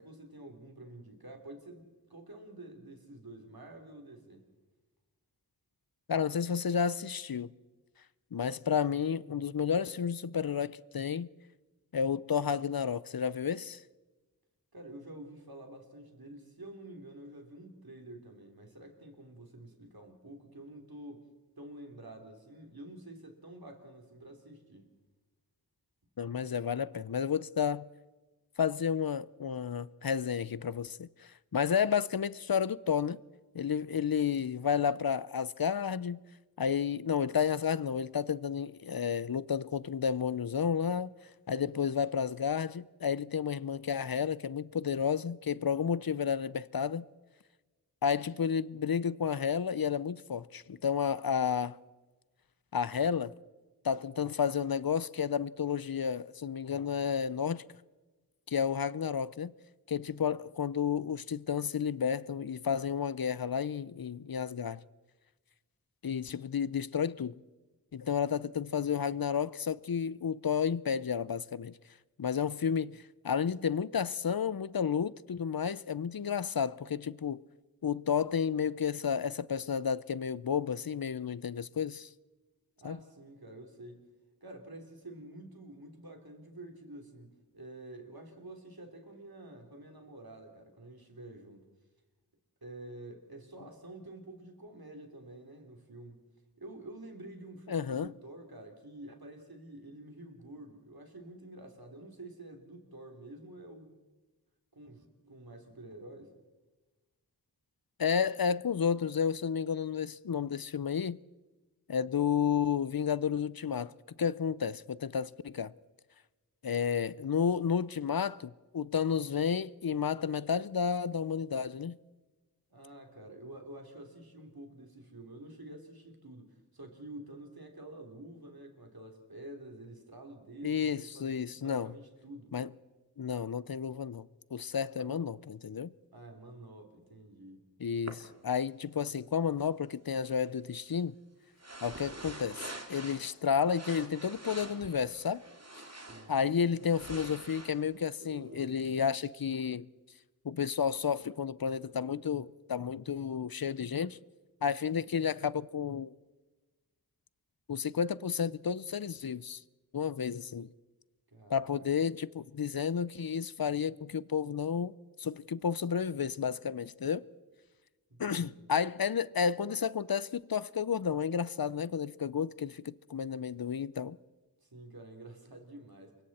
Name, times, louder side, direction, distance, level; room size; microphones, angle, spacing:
voice 1, 0.0-4.5 14.7-21.3 21.6-24.9 82.8-84.0 84.4-91.6 92.6-96.2 96.6-103.9 104.7-106.4 122.7-132.5 135.0-135.2 136.1-137.7 139.0-139.2 146.1-146.3 161.3-161.8 168.1-168.7 174.6-176.2, right 1 dB, 65° right, 3.5 m, -49 dB
voice 2, 6.1-7.5 8.3-11.3 11.9-13.8 26.2-27.9 28.6-33.2 33.5-36.2 36.6-41.1 41.5-47.0 48.0-51.8 52.7-53.3 53.8-57.6 58.5-59.5 59.9-64.8 66.0-67.4 67.9-71.7 72.2-77.4 77.8-82.1 82.8-83.0 97.7-98.1 108.0-111.2 111.9-113.9 114.2-115.7 116.6-122.0 130.6-131.9 132.5-132.7 133.2-135.9 137.8-141.1 141.8-145.4 146.3-149.9 150.4-154.2 154.6-156.1 157.7-159.6 159.9-160.7 161.5-164.9 165.2-167.2 168.2-174.2, left 7 dB, 60° left, 0.6 m, -31 dB
sound 1, 138.0-138.1 141.6-143.4 143.7-146.3 146.8-149.0, right 2 dB, 40° right, 2.3 m, -46 dB
28.5 x 23.5 x 4.3 m
wide cardioid pair, 40°, 40 cm